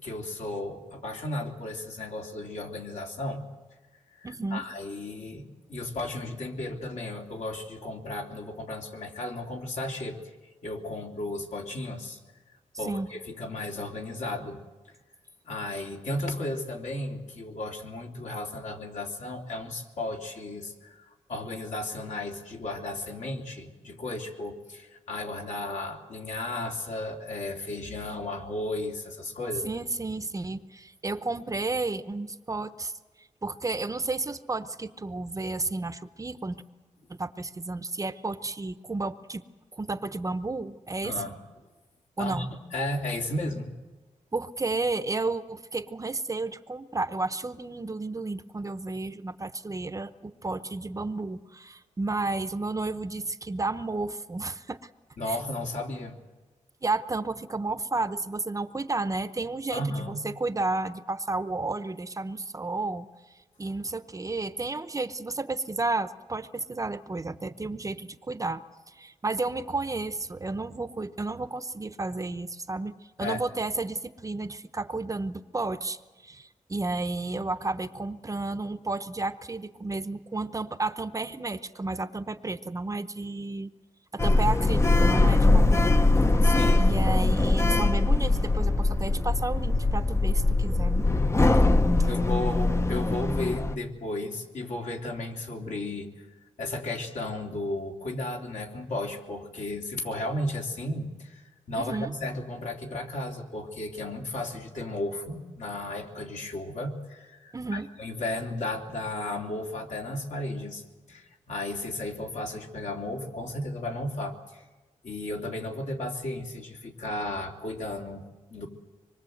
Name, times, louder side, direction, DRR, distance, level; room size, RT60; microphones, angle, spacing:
voice 1, 0.0-3.4 4.2-10.2 10.6-12.2 12.8-14.6 15.4-21.0 21.3-29.7 41.0-41.4 42.2-43.7 55.2-56.2 59.7-60.2 73.2-73.4 86.4-86.9 91.5-91.6 92.1-96.3 96.6-110.8 111.1-114.6 115.0-118.2 118.5-118.7, left 1 dB, 65° left, 1 dB, 3.1 m, -34 dB
voice 2, 4.2-4.6 12.8-13.1 29.6-32.9 33.4-36.6 37.1-39.4 39.7-41.2 42.2-42.5 44.3-54.9 55.2-55.4 56.8-63.1 63.6-83.7 84.1-85.9 86.8-91.1 101.8-102.1 107.5-107.9, right 3 dB, 25° right, 11 dB, 0.8 m, -32 dB
Sliding door, 84.2-93.7, left 2 dB, 20° left, 0.7 m, -22 dB
25.0 x 22.5 x 7.9 m, 1.2 s
wide cardioid pair, 115°, 13 cm